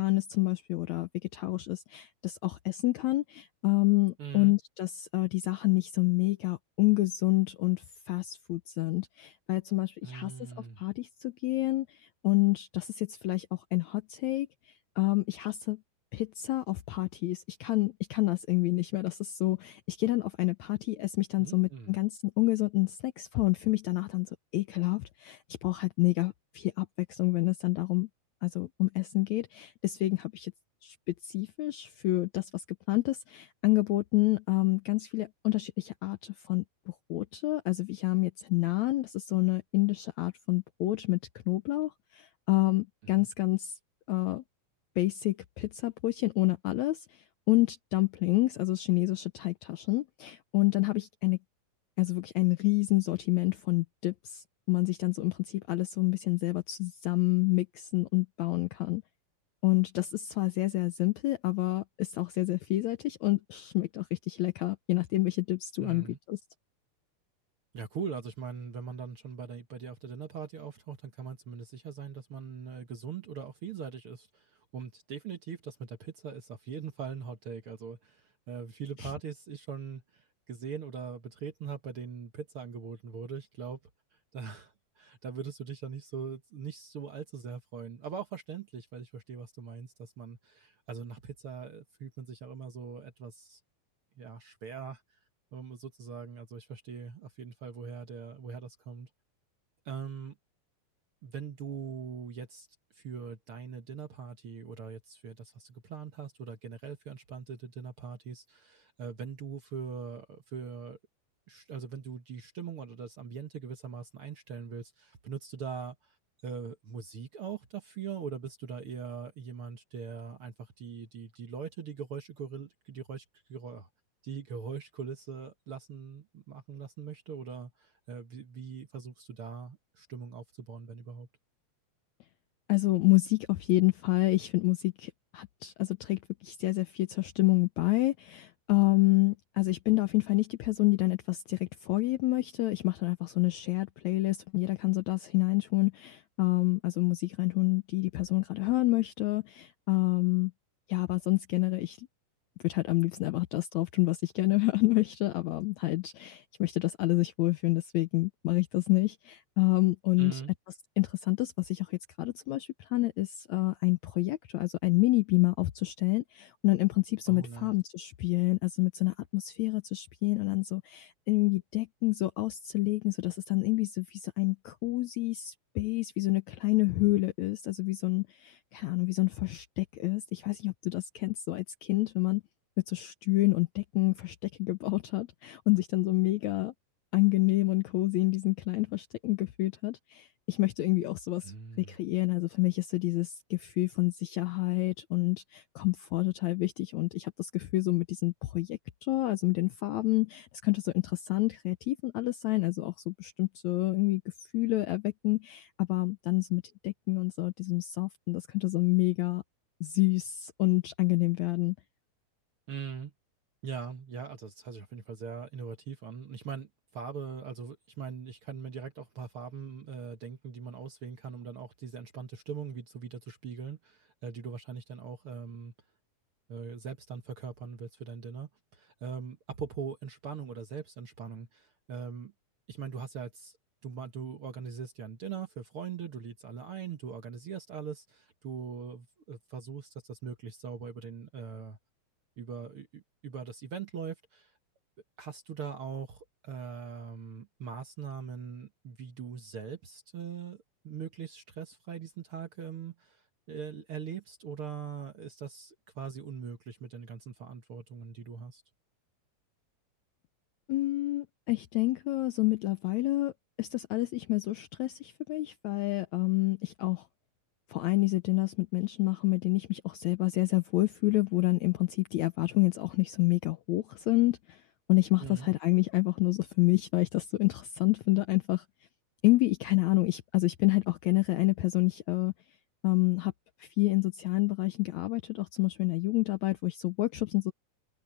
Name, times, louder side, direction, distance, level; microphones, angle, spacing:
voice 1, 0.0-10.3 10.8-11.9 12.2-14.5 15.0-15.8 16.1-24.3 24.5-28.1 28.4-30.5 30.8-41.2 41.5-43.7 44.1-44.4 45.0-47.0 47.5-51.4 52.0-59.0 59.6-66.4 79.0-79.1 132.7-150.5 150.9-152.1 152.6-160.4 161.0-182.4 182.9-186.7 187.1-204.2 204.5-209.4 209.8-211.7 260.7-263.3 263.6-267.0 267.7-274.6 274.9-278.6 279.2-282.3 282.8-283.3 283.6-287.5, left 20 dB, 80° left, 1.7 m, -28 dB
voice 2, 4.2-4.6 10.0-10.8 21.4-21.9 43.0-43.3 65.8-66.2 67.7-83.8 84.3-93.6 94.2-95.0 95.5-99.1 99.8-100.3 101.2-102.7 102.9-111.0 111.5-116.1 116.4-123.2 123.5-123.9 124.2-131.3 160.2-160.5 167.3-167.7 191.4-192.0 212.7-213.1 213.6-225.7 226.5-232.3 232.7-233.5 233.8-241.8 242.4-244.5 245.2-253.2 253.5-258.6 275.2-275.5, right 6 dB, 55° right, 1.7 m, -41 dB
omnidirectional pair, 4.0 m